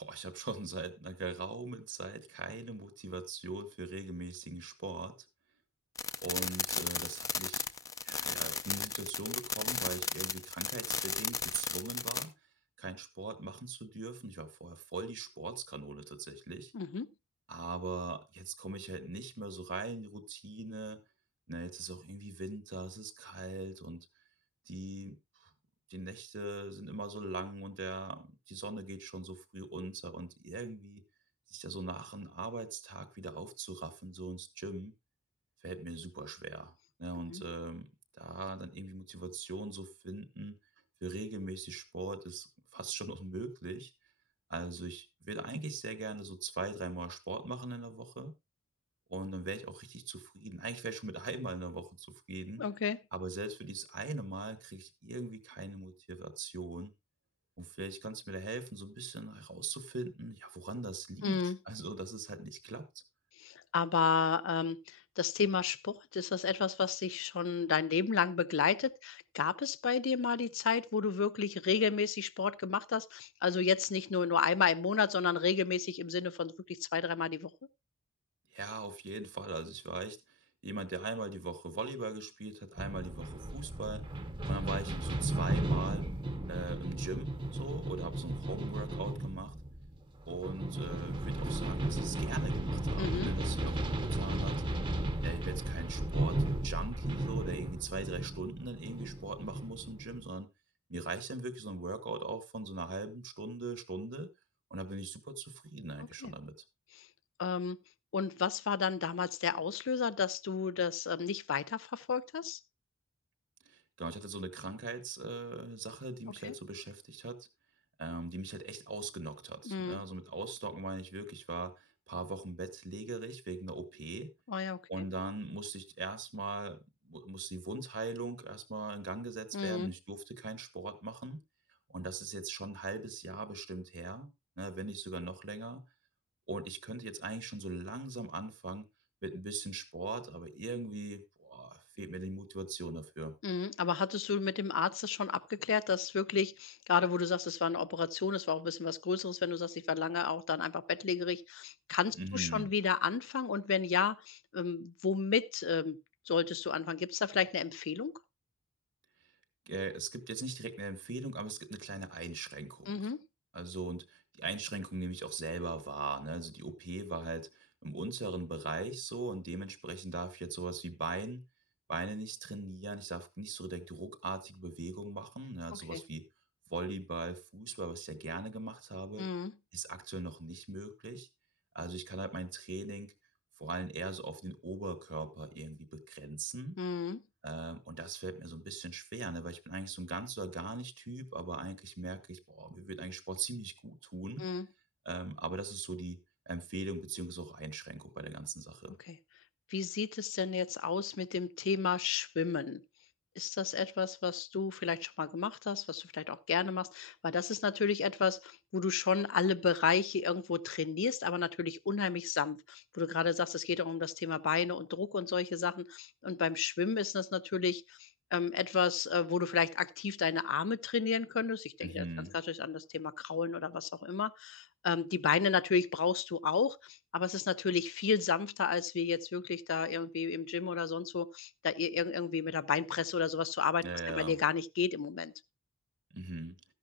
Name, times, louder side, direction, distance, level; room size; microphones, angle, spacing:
voice 1, 0.0-5.1 6.2-7.6 8.0-12.3 12.8-16.7 17.5-21.0 21.5-24.0 24.7-25.2 25.9-31.0 31.5-34.9 35.6-36.7 37.0-37.9 38.2-40.6 41.0-42.5 42.7-43.9 44.5-48.3 49.1-52.6 53.1-56.9 57.6-61.4 61.6-62.9 78.5-80.2 80.6-84.0 84.5-86.0 86.5-89.5 90.3-94.6 95.2-96.4 96.6-100.5 100.9-104.3 104.7-106.5 114.0-117.5 118.0-124.3 124.9-126.8 127.0-131.4 131.9-134.3 134.6-135.8 136.5-138.9 139.2-143.3 152.2-152.7 159.7-163.1 163.5-171.4 171.9-176.3 176.7-179.3 179.7-181.3 181.7-183.1 183.6-186.8 187.4-194.4 195.0-196.2 196.5-198.9 221.8-222.3 233.8-234.4 236.1-236.6, right 3 dB, 60° right, 1.3 m, -40 dB
sound 1, 6.0-12.2, left 5 dB, 15° left, 0.5 m, -35 dB
voice 2, 16.7-17.1 37.3-37.4 52.6-53.0 61.2-61.6 63.4-77.5 93.0-93.3 106.2-106.3 107.4-107.8 108.1-112.6 116.4-116.5 119.6-120.0 124.5-124.8 129.5-129.9 143.4-156.0 156.3-158.1 162.9-163.2 175.9-176.0 179.2-179.5 186.8-187.2 194.4-194.7 199.1-199.2 199.7-202.8 203.4-235.3, left 6 dB, 80° left, 0.5 m, -32 dB
sound 2, 82.8-100.3, right 1 dB, 25° right, 0.8 m, -35 dB
13.5 x 11.0 x 2.3 m
head